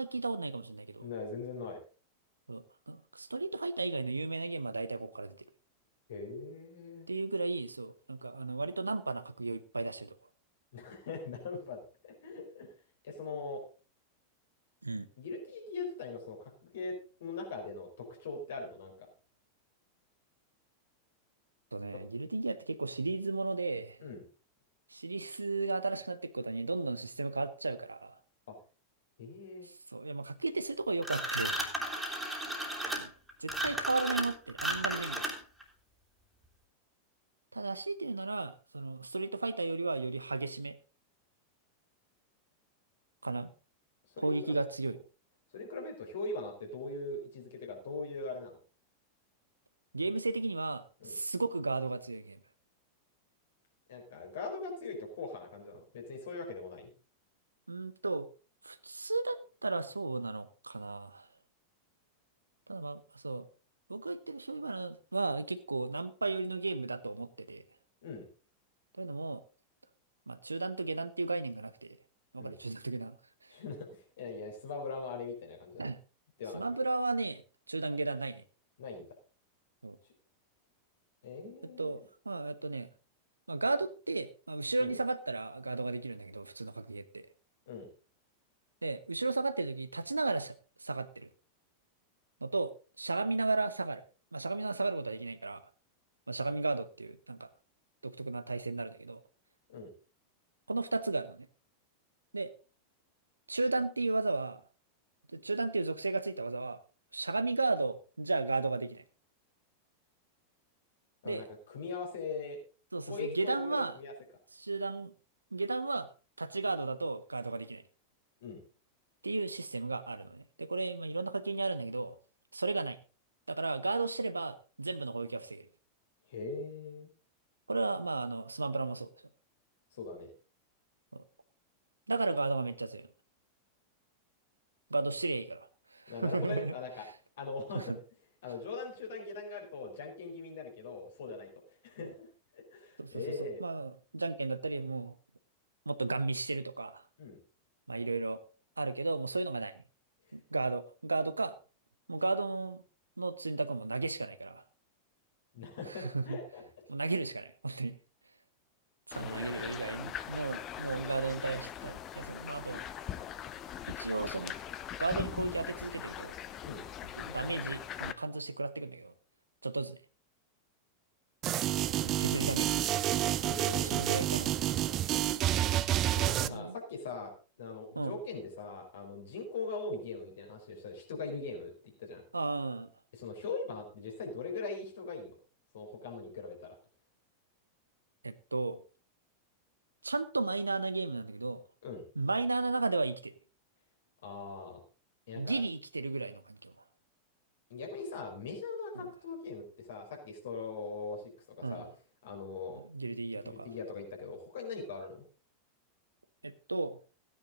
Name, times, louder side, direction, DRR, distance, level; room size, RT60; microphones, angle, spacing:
voice 1, 0.0-1.1 2.5-5.4 7.1-10.1 14.8-15.1 21.7-24.0 24.9-28.2 29.6-31.7 33.0-33.1 33.4-35.3 37.5-40.8 43.2-43.5 44.2-45.0 49.9-52.4 57.7-58.3 58.6-61.3 62.7-63.5 63.9-67.6 69.0-69.4 70.3-72.0 72.3-73.2 75.8-76.0 76.5-77.4 77.7-78.4 79.8-80.0 81.6-82.9 83.5-87.3 88.8-90.5 90.8-91.3 92.4-92.7 93.0-94.0 94.3-95.6 96.3-97.5 98.0-99.2 100.7-101.5 102.3-102.5 103.5-104.6 105.3-106.8 107.1-109.0 111.2-111.4 112.9-114.0 114.6-115.1 115.5-116.1 116.4-117.8 119.2-122.2 122.5-123.0 123.5-125.7 127.7-129.1 131.1-131.2 132.1-133.1 134.9-136.7 137.0-137.1 137.7-138.0 142.0-142.1 143.0-145.1 145.9-147.0 147.9-148.4 148.8-149.8 150.3-151.5 152.1-152.8 153.2-154.6 155.9-156.4 156.9-158.0 159.1-162.8 163.9-164.6 165.0-166.3 167.2-169.1 169.6-170.0 172.0-173.1 173.7-174.5 176.4-176.7 177.9-178.1 182.3-182.9 188.2-188.8 190.0-191.6 192.2-193.3 195.4-196.7 198.9-199.1 201.6-201.9 202.9-203.7 206.4-207.0, right 3 dB, 80° right, 14 dB, 0.8 m, -34 dB
voice 2, 1.0-1.8 6.1-7.1 10.7-12.7 13.0-13.6 15.2-18.9 21.9-22.0 24.0-24.2 28.5-28.6 29.2-29.7 44.2-44.9 45.5-48.6 51.0-51.2 53.9-56.9 68.0-68.3 72.4-72.6 73.5-75.9 76.4-76.6 78.8-79.1 81.2-82.0 84.8-84.9 87.7-87.9 99.7-99.9 111.2-112.6 113.1-114.1 118.4-118.6 126.3-127.1 129.9-130.3 136.1-137.0 137.4-137.9 138.4-141.5 141.8-142.3 142.5-143.6 147.2-147.4 155.5-156.6 159.1-159.7 166.6-166.8 173.4-174.2 176.1-177.3 177.6-181.7 182.0-182.2 183.1-185.3 185.7-186.7 191.8-192.0 194.2-194.8 195.3-195.6 197.7-201.2 201.6-201.9 202.2-202.8 203.4-205.2, left 4 dB, 60° left, 2 dB, 4.5 m, -41 dB
sound 1, 31.0-35.6, right 1 dB, 5° right, 2.9 m, -34 dB
sound 2, 159.1-168.1, left 11 dB, 30° left, 0.8 m, -41 dB
sound 3, 171.4-176.5, right 12 dB, 35° right, 0.6 m, -29 dB
15.5 x 9.9 x 3.8 m, 0.35 s
figure-of-eight pair, 90°, 0 cm